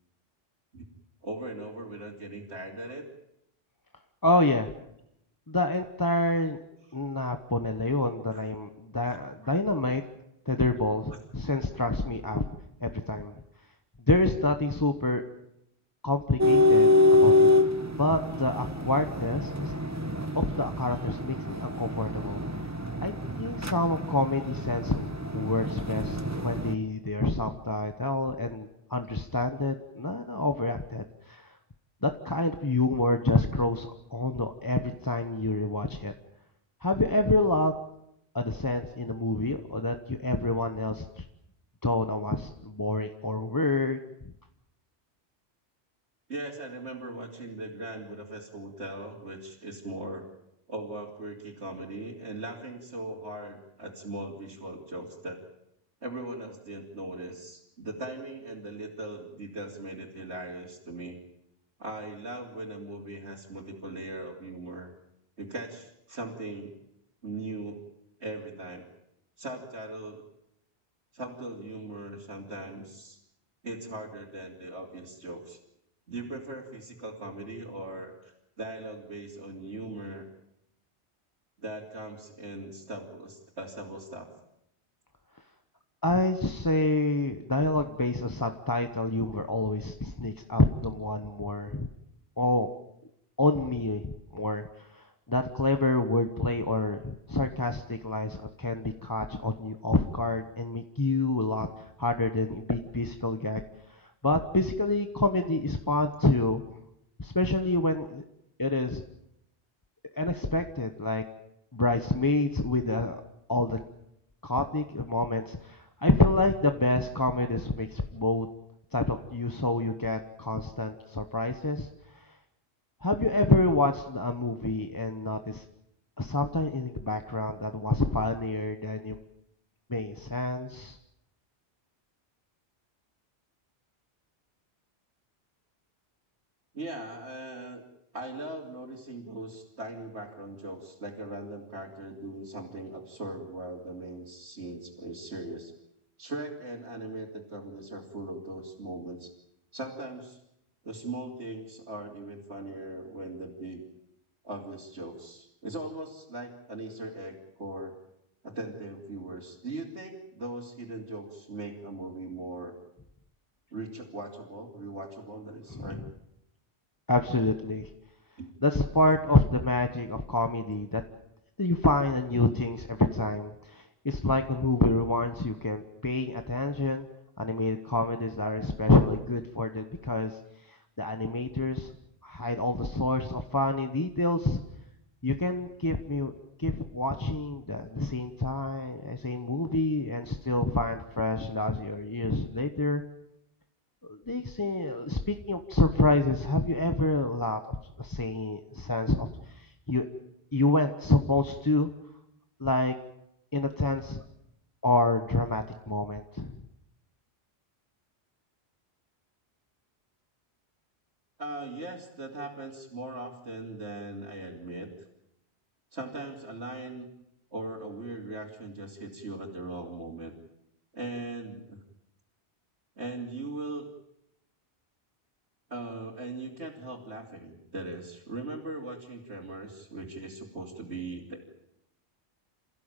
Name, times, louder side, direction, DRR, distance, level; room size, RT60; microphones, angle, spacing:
voice 1, 1.2-3.1 8.3-8.4 9.4-9.6 46.3-50.3 50.7-55.4 56.0-61.2 61.8-64.9 65.4-66.7 67.2-67.8 68.2-68.8 69.4-70.2 71.1-73.2 73.6-75.6 76.1-80.3 81.6-84.3 136.7-137.8 138.1-145.7 146.2-149.3 149.7-150.4 150.8-153.8 154.4-158.0 158.4-162.7 163.7-166.0 168.4-168.5 211.4-214.9 215.9-217.1 217.5-220.3 220.9-221.8 223.0-223.9 225.7-231.4, right 2 dB, 75° right, -3 dB, 3.4 m, -39 dB
voice 2, 4.2-4.7 5.5-6.6 6.9-10.0 10.5-12.4 12.8-13.3 14.1-15.2 16.0-17.5 17.9-19.8 20.3-22.4 23.0-31.6 32.0-36.1 36.8-37.7 38.3-41.2 41.8-44.0 86.0-91.9 92.4-92.7 93.4-101.7 102.0-103.6 103.9-106.6 107.2-108.2 108.6-109.0 110.2-111.2 111.7-113.2 113.5-113.8 114.4-118.5 118.9-121.9 122.1-122.3 123.0-125.6 126.2-129.2 129.9-131.0 165.7-166.0 167.1-167.9 168.6-171.0 171.6-177.0 177.4-180.4 180.7-181.9 182.2-184.6 185.2-186.3 186.6-193.0 194.0-199.3 199.6-200.0 200.5-201.9 202.6-202.9 203.5-204.2 204.8-206.6, left 2 dB, 20° left, 7 dB, 1.0 m, -27 dB
sound 1, 16.4-26.7, left 2 dB, 15° right, 1.3 m, -25 dB
28.5 x 15.5 x 9.0 m, 0.79 s
omnidirectional pair, 1.1 m